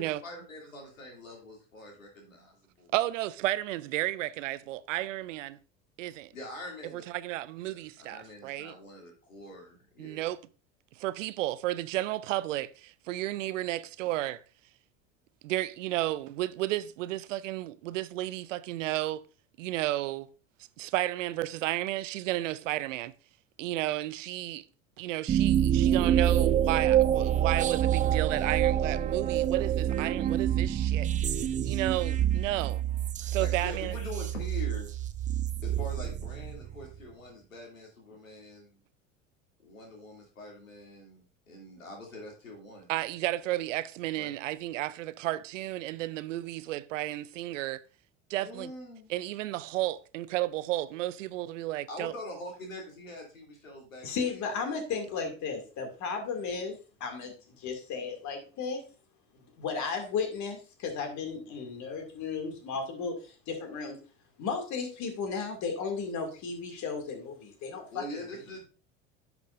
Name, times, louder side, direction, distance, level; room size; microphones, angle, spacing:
voice 1, 0.0-2.9 6.3-7.0 7.7-10.2 33.2-35.0 35.6-38.8 39.6-42.9 44.1-44.3 48.4-49.1 51.9-54.8 55.1-55.2 67.9-68.6, left 1 dB, 85° left, 2.7 m, -44 dB
voice 2, 2.9-5.6 6.0-6.3 6.9-8.7 10.0-10.4 11.0-14.4 15.4-19.2 19.6-20.3 20.8-23.1 23.6-24.6 25.0-32.8 33.3-34.0 42.9-47.8 48.3-48.7 49.1-52.1, right 15 dB, 70° right, 0.6 m, -32 dB
sound 1, 25.3-36.8, right 10 dB, 20° right, 0.4 m, -27 dB
voice 3, 54.0-58.8 59.3-63.2 63.5-64.0 64.4-68.3, left 5 dB, 45° left, 2.4 m, -34 dB
10.5 x 6.0 x 2.5 m
hypercardioid pair, 75°, 39 cm